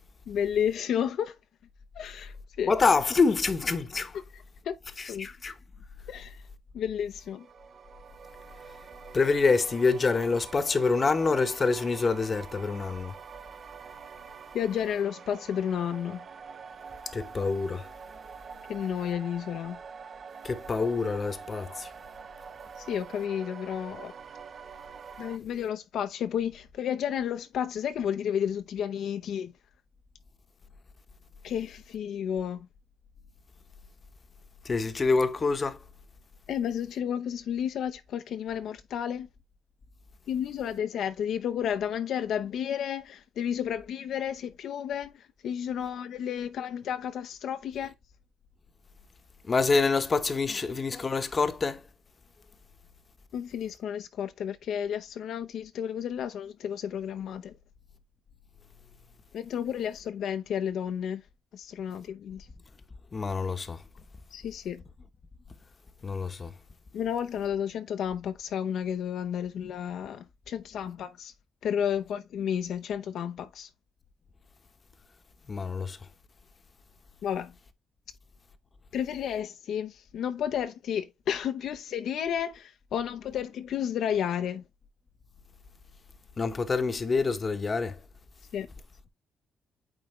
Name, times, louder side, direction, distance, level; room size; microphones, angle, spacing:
voice 1, 0.3-1.3 1.9-2.7 4.6-4.8 5.1-5.3 6.1-6.4 6.7-7.5 14.5-16.2 18.7-19.8 22.8-24.1 25.2-29.5 31.4-32.7 36.5-39.3 40.3-47.9 53.3-57.5 59.3-61.2 61.5-62.5 64.3-64.8 66.9-71.3 71.6-73.7 77.2-77.5 78.9-84.6 88.5-88.7, left 9 dB, 75° left, 0.6 m, -32 dB
voice 2, 2.7-4.2 5.0-5.5 9.1-13.1 17.1-17.9 20.4-21.9 34.6-35.8 49.5-51.9 63.1-63.8 66.0-66.5 75.5-76.0 86.4-88.0, left 4 dB, 35° left, 0.9 m, -26 dB
sound 1, 7.2-25.4, right 6 dB, 50° right, 0.6 m, -46 dB
8.9 x 3.5 x 3.0 m
cardioid pair, 90°, 0 cm